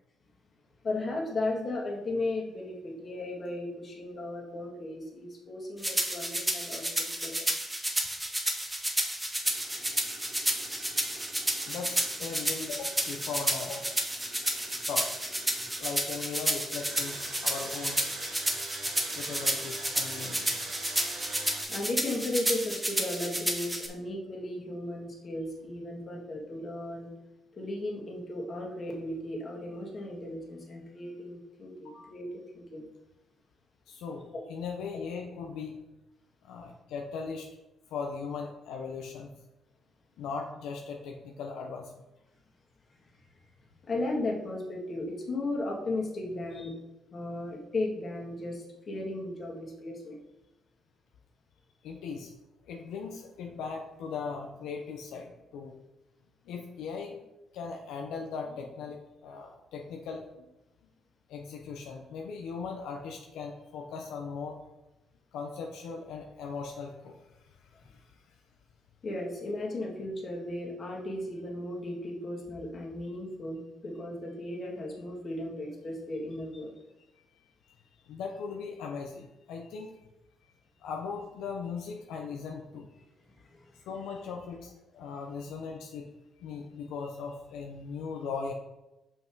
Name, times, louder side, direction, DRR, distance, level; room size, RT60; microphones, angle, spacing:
voice 1, 0.8-7.5 21.7-27.1 27.6-32.9 34.3-34.4 43.8-46.8 47.1-50.2 69.0-76.7 83.4-83.7, left 2 dB, 45° left, -1 dB, 1.9 m, -35 dB
sound 1, 5.8-23.9, right 1 dB, 10° right, 1.3 m, -31 dB
Engine, 9.4-16.3 16.7-21.6, right 3 dB, 80° right, 2.0 m, -45 dB
voice 2, 11.7-14.0 14.9-15.2 15.8-18.0 19.1-20.6 31.8-32.1 33.9-35.8 36.4-37.5 37.9-39.3 40.2-41.9 51.8-52.3 52.6-55.8 56.5-57.2 57.5-60.5 61.3-64.6 65.3-68.2 77.2-77.8 78.0-80.1 80.4-80.5 80.8-82.9 83.9-86.1 86.4-88.5, left 5 dB, 85° left, 2 dB, 0.7 m, -39 dB
5.7 x 5.5 x 4.6 m, 0.98 s
cardioid pair, 90°, 0 cm